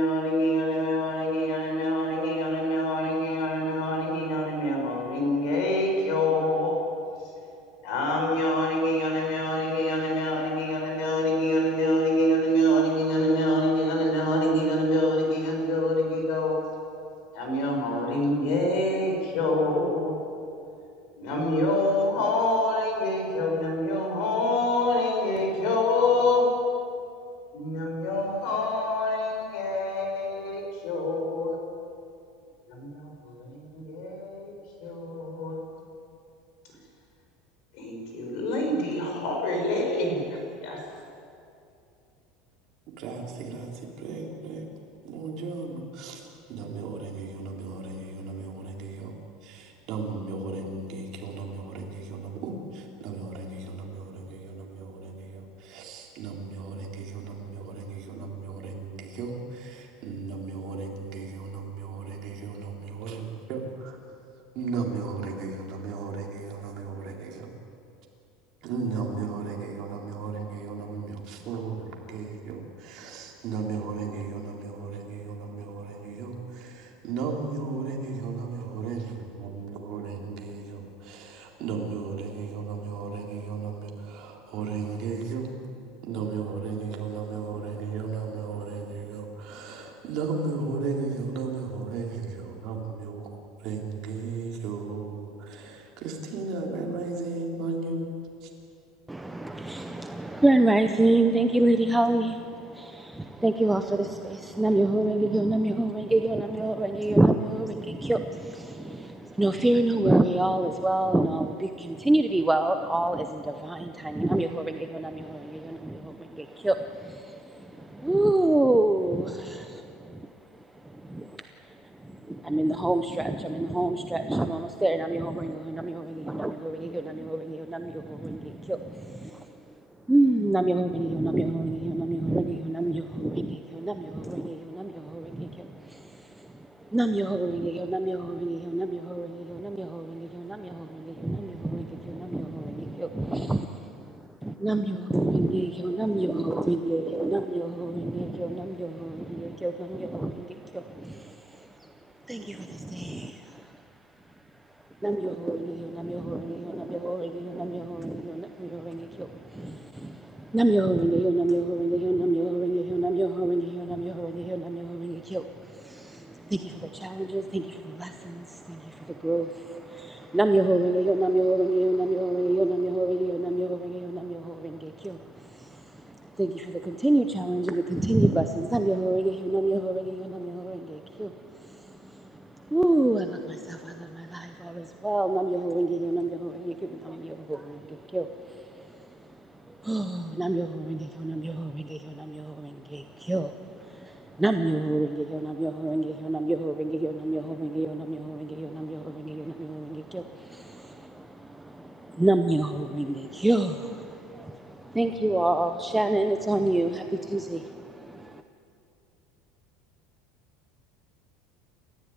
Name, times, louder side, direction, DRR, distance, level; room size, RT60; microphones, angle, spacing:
voice 1, 0.0-6.8 7.8-16.6 17.3-20.1 21.2-26.4 27.5-31.5 32.7-34.5 34.8-35.6 37.7-40.8, left 1 dB, 55° left, 2 dB, 6.3 m, -26 dB
voice 2, 43.0-44.7 45.0-64.0 64.5-67.5 68.6-85.6 86.0-93.3 93.6-98.1 98.4-98.5, right 4 dB, 45° right, 0 dB, 3.8 m, -35 dB
voice 3, 99.1-129.7 130.1-153.8 155.0-208.4, right 2 dB, 5° right, 7 dB, 0.6 m, -28 dB
28.5 x 14.5 x 9.6 m, 2.6 s
cardioid pair, 170°, 0 cm